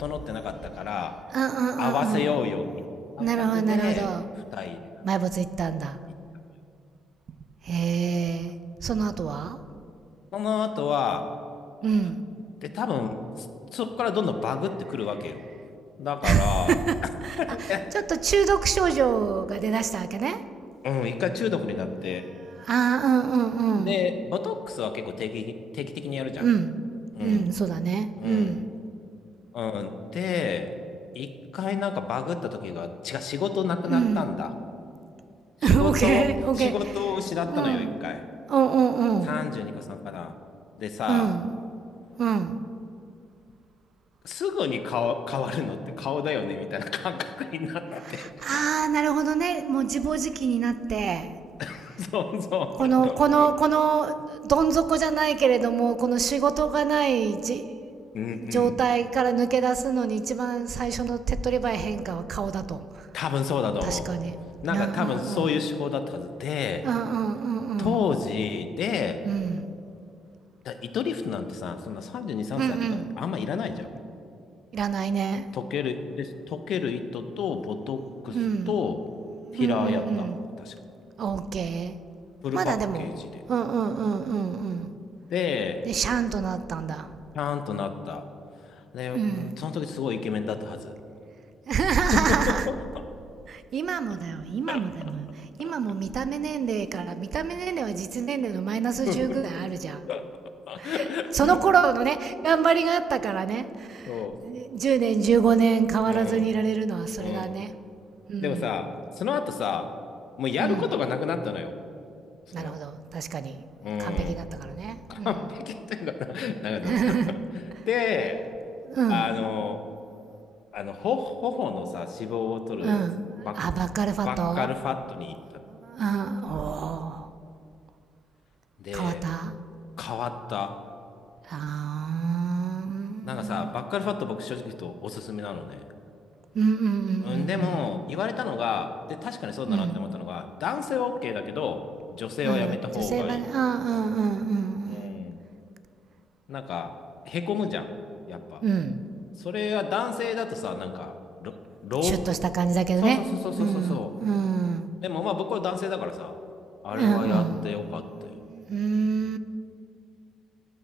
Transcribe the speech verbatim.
整ってなかったから合わせようよみたいな。なるほどなるほど。ふたり埋没行ったんだ。へえ。その後はその後はうんで多分そこからどんどんバグってくるわけよ。だからちょっと中毒症状が出だしたわけね。うん一回中毒になって。ああうんうんうん。でボトックスは結構定期定期的にやるじゃん。うん、うん、うん、そうだね。うん、うん、で一回なんかバグった時が違う仕事なくなったんだ。うん、仕事仕事を失ったのよ、一回。うんうんうん。さんじゅうにこさんからでさ、うん、うん、すぐに顔変わるのって顔だよねみたいな感覚になって。ああなるほどね。もう自暴自棄になって。そうそう。このこのこのどん底じゃないけれどもこの仕事がないじ。状態から抜け出すのに一番最初の手っ取り早い変化は顔だと。多分そうだと思う。確かになんか多分そういう手法だったはずで、当時で、うん、糸リフトなんてさそんなさんじゅうに、さんさいとかあんまいらないじゃん。いらないね。溶けるで溶ける糸とボトックスとフィラーやった、うんうんうん、確か。オッケー。まだでもうんうんうんうんうんででシャンとなったんだ。ちゃんとなったで、うん、その時すごいイケメンだったはず今もだよ今もだよ今も見た目年齢から見た目年齢は実年齢のマイナスじゅうぐらいあるじゃんその頃のね頑張りがあったからねじゅうねんじゅうごねん変わらずにいられるのはそれだね、うんうん、でもさその後さもうやることがなくなったのよ、うん、なるほど確かに完璧だったからね、うん、完璧っていうかなで、うん、あのあの頬のさ脂肪を取る、うん、バッあバッカルファットバッカルファットに行った、うん、おで変わった変わったあなんかさバッカルファット僕正直言うとおすすめなのね。うんうんうん、でも言われたのがで確かにそうだなって思ったのが、うん、男性は OK だけど女性はやめた方がいい。うん、女性はね、うんうんうんうん。なんかへこむじゃんやっぱ。うん。それは男性だとさなんかロシュッとした感じだけどね。そうそうそうそうそう。うん。でもまあ僕は男性だからさあれはやってよかったよ。うん。うん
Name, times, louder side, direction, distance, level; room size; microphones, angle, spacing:
voice 1, 0.0-1.2 1.8-2.8 3.2-4.1 4.5-5.1 10.3-11.3 12.6-13.5 13.7-15.4 16.0-16.7 17.4-17.8 20.8-22.3 23.8-26.5 27.1-27.5 28.2-28.6 29.5-30.7 31.1-34.5 35.6-36.3 36.6-38.2 39.3-40.3 40.8-41.3 44.2-48.7 51.6-53.5 58.1-58.7 63.1-64.1 64.6-66.9 67.8-69.2 70.6-72.8 73.2-73.9 75.5-78.4 78.7-79.0 79.5-80.3 80.6-80.7 82.4-83.3 85.2-85.8 87.3-88.2 88.9-90.9 92.1-92.7 94.7-95.1 99.1-99.4 100.1-100.3 100.7-101.6 104.1-104.4 106.0-106.5 107.2-107.6 108.4-109.9 110.4-111.7 112.6-112.8 113.8-114.4 115.1-117.2 117.9-118.4 119.1-119.9 120.7-123.0 123.4-123.6 124.2-125.6 128.8-129.2 130.0-130.8 133.2-135.8 137.2-141.8 142.1-143.4 144.9-145.4 146.5-147.0 147.2-147.9 148.3-148.6 149.4-151.6 151.8-152.2 153.0-154.1 155.0-156.4 156.8-158.4, left 6 dB, 75° left, 0.5 m, -30 dB
voice 2, 1.3-2.3 3.2-4.2 5.0-6.0 7.6-8.5 8.8-9.6 11.8-12.2 16.2-17.0 17.2-17.4 17.9-20.4 22.6-24.0 26.4-26.7 27.2-28.6 33.9-34.3 35.6-36.7 37.5-37.9 38.5-39.4 41.1-41.5 42.2-42.6 48.0-51.4 52.8-57.8 58.3-63.1 63.8-64.4 64.7-65.5 66.8-68.0 69.2-69.7 72.5-73.1 74.7-75.5 78.3-78.7 79.4-80.4 81.2-82.0 82.5-83.1 83.5-84.9 85.9-87.1 89.1-89.6 91.7-92.7 93.5-100.0 100.8-101.1 101.3-104.2 104.4-107.7 108.3-108.7 110.6-110.9 112.5-113.6 114.0-115.4 116.8-117.3 118.9-119.3 122.8-124.7 125.7-127.3 128.9-129.5 131.5-133.8 136.5-137.9 139.7-140.0 142.4-145.2 148.6-149.0 152.0-153.2 153.5-154.9 156.9-157.6 157.9-159.4, right 6 dB, 60° right, 0.3 m, -26 dB
14.0 x 4.9 x 3.3 m
cardioid pair, 90°, 0 cm